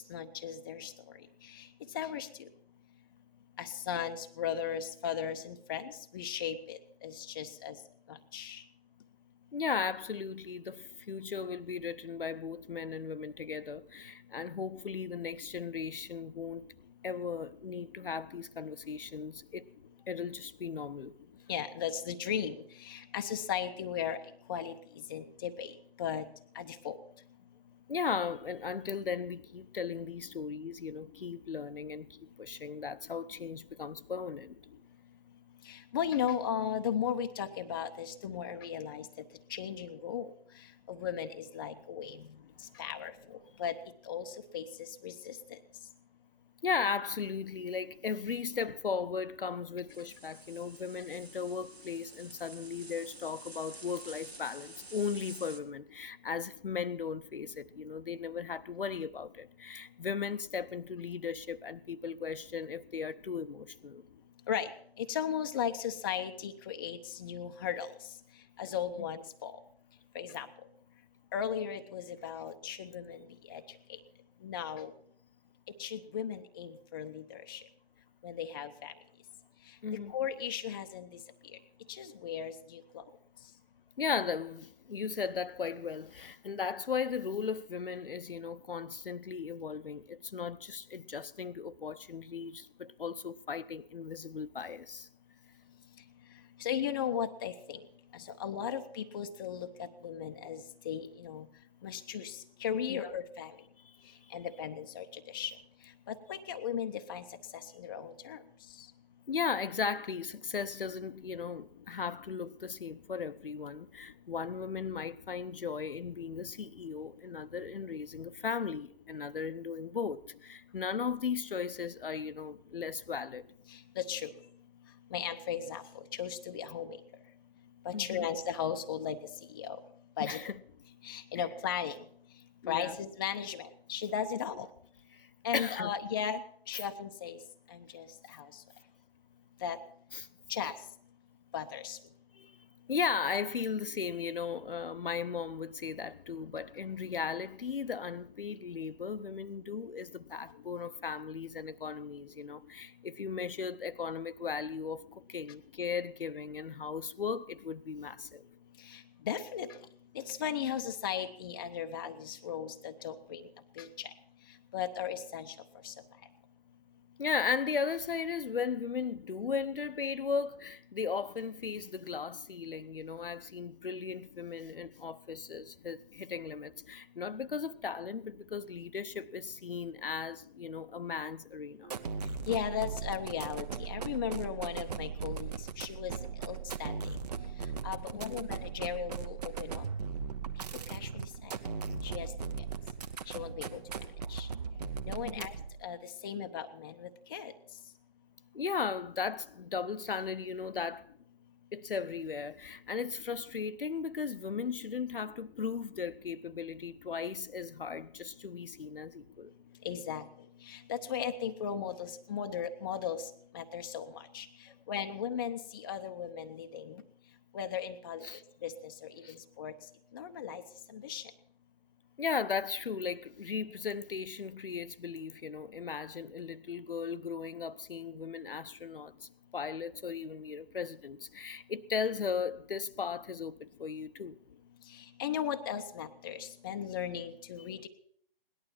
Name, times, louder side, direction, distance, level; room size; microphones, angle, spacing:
voice 1, 0.1-0.9 1.9-2.3 3.6-7.8 8.3-8.6 21.5-22.6 22.9-24.2 24.5-24.7 25.1-25.7 26.0-26.2 26.6-27.0 35.7-39.1 39.5-40.3 40.9-42.2 42.8-43.1 43.6-43.7 44.1-44.2 44.5-44.6 45.0-45.3 64.5-64.7 65.0-67.9 68.6-69.5 70.1-70.5 71.3-73.2 73.5-73.6 74.4-74.9 75.8-77.6 78.2-78.9 80.1-81.1 82.0-83.0 96.6-97.8 98.4-100.6 100.9-101.5 101.8-102.3 102.6-103.5 104.3-105.1 105.3-105.5 106.3-107.2 107.8-108.4 124.0-124.3 125.1-125.8 126.2-126.9 127.8-129.2 129.6-129.8 130.2-130.4 131.0-132.0 132.7-134.7 135.4-136.4 136.7-137.4 137.9-138.0 139.6-139.8 140.5-140.7 141.5-142.0 159.3-159.7 160.2-163.4 163.8-164.1 164.7-165.5 165.8-165.9 182.5-185.5 185.8-186.1 186.4-187.0 187.8-189.8 190.9-191.3 192.0-192.3 193.3-193.8 194.3-194.5 195.1-195.5 195.8-196.0 196.2-197.5 209.8-210.2 210.7-213.2 213.5-214.1 214.3-214.5 214.9-217.0 217.5-218.2 218.6-218.9 219.3-219.7 220.1-220.6 220.9-221.2 235.2-237.9, left 8 dB, 20° left, 0.6 m, -36 dB
voice 2, 9.5-16.7 17.0-19.7 20.1-21.1 27.9-34.6 42.1-42.4 46.6-64.1 69.0-69.1 79.8-80.2 84.0-95.1 102.9-103.1 103.8-103.9 104.2-104.3 109.3-123.4 127.9-128.3 130.2-130.6 131.4-131.5 132.6-133.0 135.1-135.3 135.5-135.9 140.1-140.3 142.4-142.6 142.9-158.5 167.2-181.9 188.1-188.4 195.2-195.5 198.5-201.1 201.7-209.5 218.2-218.4 219.2-219.4 222.2-234.4, left 6 dB, 60° left, 0.7 m, -37 dB
sound 1, 49.9-55.6, right 2 dB, 85° right, 1.7 m, -50 dB
sound 2, 181.8-195.8, right 5 dB, 40° right, 1.0 m, -38 dB
18.0 x 11.5 x 5.8 m
figure-of-eight pair, 135°, 31 cm